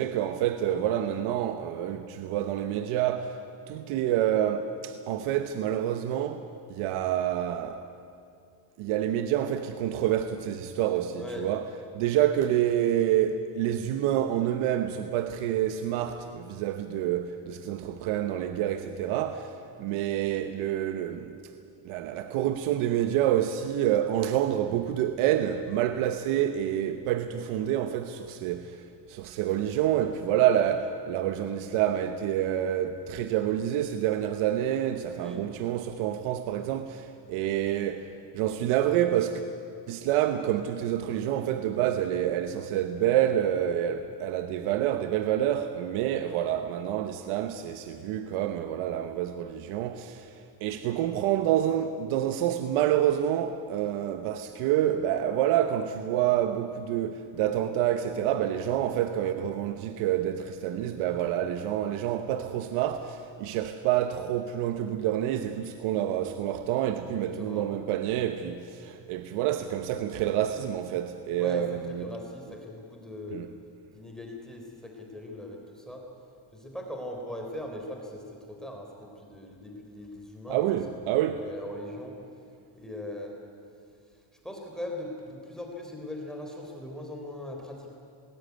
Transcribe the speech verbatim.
En fait, euh, voilà, maintenant, euh, tu le vois dans les médias, tout est... euh, en fait, malheureusement, il y a, il y a les médias en fait, qui controversent toutes ces histoires aussi, ouais. tu vois. Déjà que les, les humains en eux-mêmes ne sont pas très smart vis-à-vis de, de ce qu'ils entreprennent dans les guerres, et cetera. Mais le, le, la, la, la corruption des médias aussi euh, engendre beaucoup de haine mal placée et pas du tout fondée en fait, sur ces... sur ces religions. Et puis voilà, la, la religion de l'islam a été euh, très diabolisée ces dernières années, ça fait un bon petit moment, surtout en France par exemple, et j'en suis navré parce que l'islam, comme toutes les autres religions, en fait de base elle est, elle est censée être belle, euh, elle, elle a des valeurs, des belles valeurs, mais voilà, maintenant l'islam c'est vu comme euh, voilà, la mauvaise religion. Et je peux comprendre dans un, dans un sens malheureusement euh, parce que bah, voilà, quand tu vois beaucoup d'attentats, et cetera, bah, les gens en fait quand ils revendiquent d'être islamistes, bah, voilà, les gens, les gens pas trop smart, ils cherchent pas trop plus loin que le bout de leur nez, ils écoutent ce qu'on leur, ce qu'on leur tend et du coup ils mettent tout dans le même panier et puis, et puis voilà, c'est comme ça qu'on crée le racisme en fait. Et, ouais, euh, ça crée le racisme, ça crée beaucoup d'inégalités, c'est ça qui est terrible avec tout ça. Je sais pas comment on pourrait faire, mais je crois que c'était trop tard, hein. C'était depuis le début des, des humains. Ah oui, ah oui. La religion. Et euh, je pense que quand même de, de plus en plus les nouvelles générations sont de moins en moins pratiques.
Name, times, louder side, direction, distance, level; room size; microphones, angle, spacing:
voice 1, 0.0-3.4 3.7-7.8 8.8-11.6 11.9-21.4 21.8-28.8 29.1-39.4 39.9-72.1 73.3-73.5 80.5-81.4, right 11 dB, 85° right, 1.1 m, -28 dB
voice 2, 67.1-67.7 71.3-73.4 73.9-76.0 76.5-80.8 81.4-82.2 82.8-83.4 84.4-87.9, left 1 dB, ahead, 3.7 m, -40 dB
19.5 x 18.0 x 9.5 m
cardioid pair, 110°, 49 cm